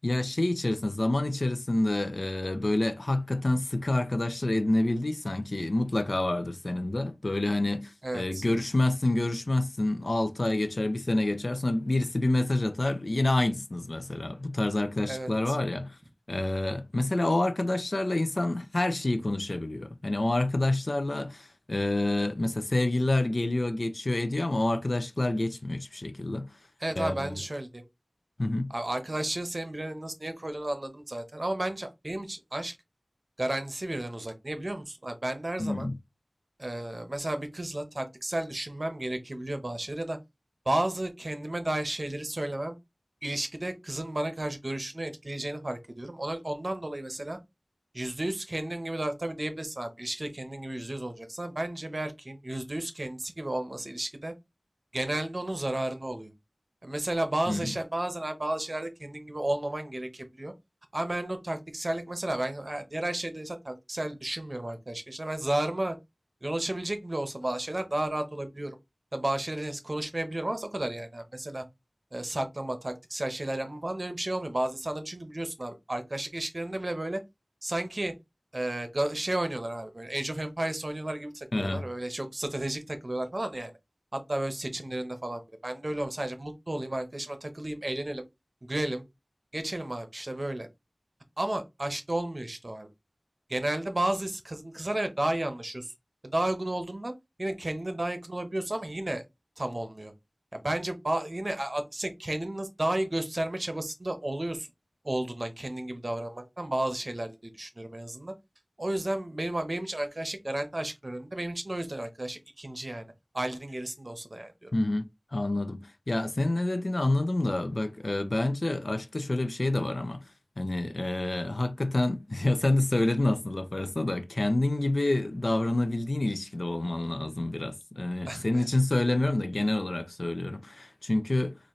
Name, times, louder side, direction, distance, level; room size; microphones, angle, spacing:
voice 1, 0.0-16.0 16.3-26.5 27.0-27.4 28.4-28.7 35.6-36.0 57.5-57.7 81.5-81.9 114.7-115.0 115.3-120.2 120.6-131.6, left 2 dB, 65° left, 0.5 m, -28 dB
voice 2, 8.0-8.4 15.1-15.6 26.8-27.8 28.7-32.8 33.4-35.9 36.6-40.2 40.7-42.8 43.2-47.4 47.9-54.3 54.9-56.3 56.8-60.5 60.9-66.0 66.4-68.8 69.1-71.6 72.1-77.2 77.6-78.1 78.5-83.7 84.1-88.2 88.6-89.0 89.5-90.7 91.4-92.9 93.5-95.9 96.2-97.1 97.4-99.2 99.6-100.1 100.5-104.7 105.0-108.3 108.8-113.1 113.3-114.7 128.3-128.7, right 1 dB, 50° right, 0.8 m, -32 dB
4.1 x 2.6 x 3.0 m
wide cardioid pair, 50°, 0 cm